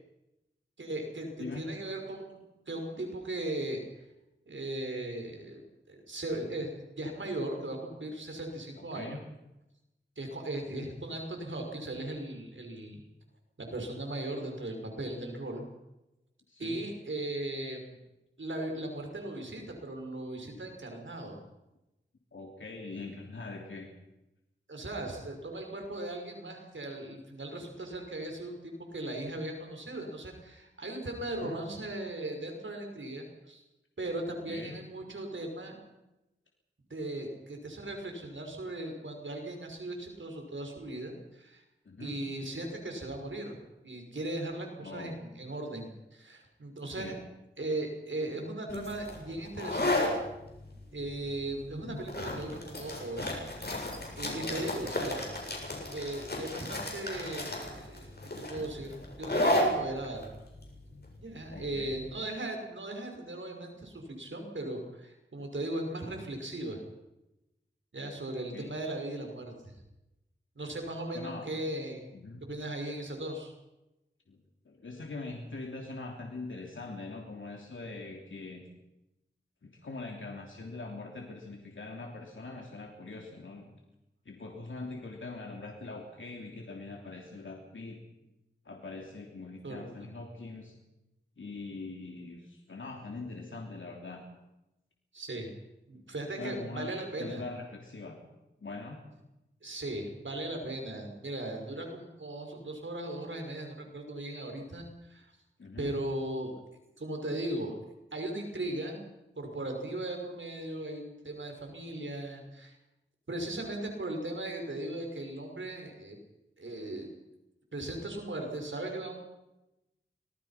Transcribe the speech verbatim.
que, que te- tiene Dime. que ver con que un tipo que eh, se- eh, ya es mayor, que va a cumplir sesenta y cinco Ok. años, que es con, es- es con Anthony Hopkins, él es el, el- la persona mayor dentro del papel, del rol, y Sí. eh, la, la muerte lo visita, pero lo visita encarnado. Ok. ¿Y encarnada de qué? O sea, se toma el cuerpo de alguien más que al final resulta ser que había sido un tipo que la hija había conocido. Entonces, hay un tema de romance dentro de la intriga, pero también hay Ok. mucho tema de que te hace reflexionar sobre el- cuando alguien ha sido exitoso toda su vida Ujú. y siente que se va a morir y quiere dejar las cosas en, Oh, en orden. Entonces, sí. eh, eh, es una trama bien interesante. Eh, es una película que dura como dos horas y, y te digo, o sea, eh, es bastante, ¿qué te puedo decir? Yo la puedo tolerar. Ya, Ok. eh, no deja, de- no deja de tener obviamente su ficción, pero como te digo, es más reflexiva, ya, sobre el tema Ok. de la vida y la muerte. No sé más o menos No. qué, qué Ujú. opinas ahí en esas dos. Esa que me dijiste ahorita suena bastante interesante, ¿no? Como eso de que que es como la encarnación de la muerte personificada en una persona, me suena curioso, ¿no? Y pues justamente que ahorita que me la nombraste la busqué y vi que también aparece Brad Pitt, aparece, como dijiste, Anthony Correcto. Hopkins, y suena bastante interesante, la verdad. Sí. Fíjate Suena que como vale la una pena. película reflexiva. Bueno, Sí, vale la pena. Mira, dura como dos, dos horas, dos horas y media, no recuerdo bien ahorita, ujú, pero como te digo, hay una intriga corporativa de por medio, hay un tema de familia, precisamente por el tema de que te digo de que el hombre eh, eh, presenta su muerte, sabe que va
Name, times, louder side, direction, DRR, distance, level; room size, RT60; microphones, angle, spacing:
voice 1, 0.8-3.8 4.5-5.6 5.9-9.2 10.2-13.1 13.6-15.7 16.6-18.0 18.4-21.4 24.7-33.6 34.0-35.8 36.9-41.6 42.0-43.6 43.8-47.2 47.6-50.2 50.9-53.3 54.2-55.3 55.9-58.1 58.4-60.3 61.2-66.8 67.9-69.8 70.6-72.1 72.5-73.5 89.6-89.9 95.1-95.5 95.9-97.4 99.6-105.3 105.8-106.5 107.0-107.7 108.1-109.0 109.4-112.8 113.3-116.2 116.6-117.1 117.7-119.1, right 1 dB, 75° right, 3 dB, 5.7 m, -38 dB
voice 2, 8.8-9.2 10.6-10.9 16.5-16.8 22.3-23.9 31.4-31.6 34.5-34.8 41.8-42.2 44.8-45.1 46.9-47.2 51.8-52.0 54.2-55.0 61.5-62.0 68.5-68.7 71.1-71.5 72.1-72.5 74.3-74.4 74.6-78.7 79.6-83.7 84.2-88.0 88.6-90.7 91.4-94.2 95.9-96.0 96.4-96.9 97.2-98.2 98.6-99.0 105.6-105.9, left 3 dB, 75° left, 1 dB, 3.0 m, -42 dB
sound 1, 48.7-62.1, left 1 dB, 55° left, 7.1 m, -33 dB
26.0 x 19.0 x 5.9 m, 0.94 s
wide cardioid pair, 45°, 20 cm